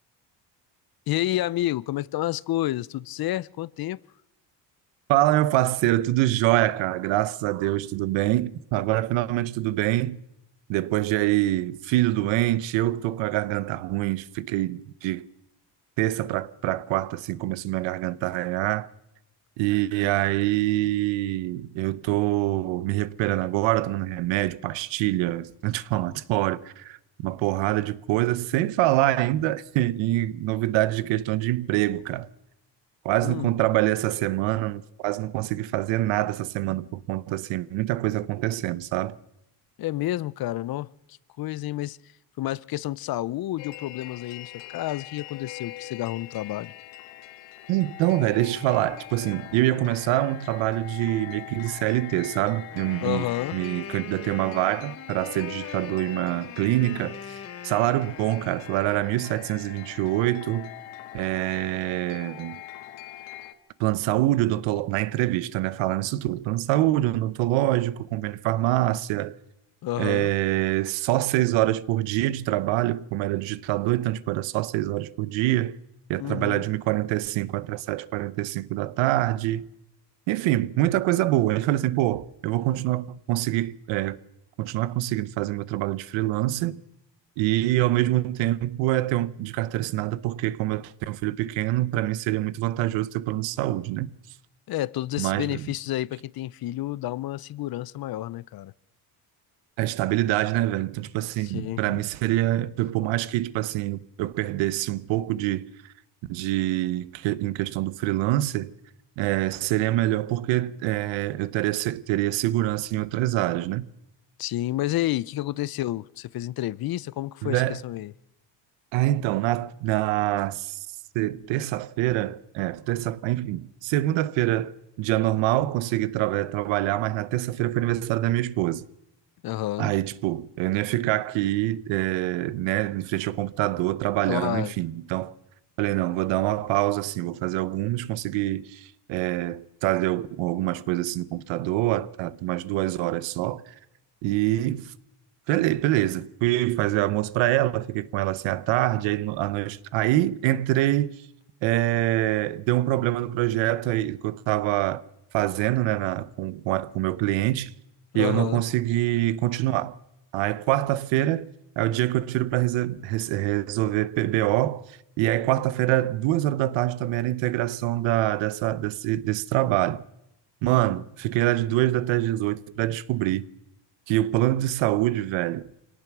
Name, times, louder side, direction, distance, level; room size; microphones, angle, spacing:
voice 1, 1.1-4.0 33.2-33.5 39.8-42.0 42.4-46.7 53.0-53.5 69.8-70.3 76.2-76.7 94.7-98.7 101.4-102.0 114.4-118.1 129.4-129.9 134.2-134.7 158.1-158.6, left 15 dB, 55° left, 0.7 m, -30 dB
voice 2, 5.1-10.2 10.7-15.3 16.0-18.9 19.6-27.0 27.2-32.3 33.0-39.2 47.7-53.3 53.5-57.4 57.6-60.7 61.1-62.6 63.8-69.3 70.0-75.8 76.1-79.7 80.3-84.2 84.6-86.8 87.4-94.1 95.2-95.6 99.8-105.7 106.3-108.7 109.2-113.9 117.4-117.8 118.9-120.8 121.1-128.8 129.8-135.3 135.8-143.6 144.2-144.9 145.5-151.2 151.6-155.0 155.3-157.7 158.1-160.0 160.3-161.5 161.8-164.8 165.2-170.0 170.6-173.5 174.1-175.6, right 15 dB, 90° right, 0.9 m, -25 dB
sound 1, 43.6-63.5, left 14 dB, 90° left, 1.8 m, -42 dB
Wind instrument woodwind instrument, 52.7-59.0, left 6 dB, 30° left, 1.2 m, -42 dB
24.5 x 18.0 x 6.1 m
cardioid pair, 100°, 44 cm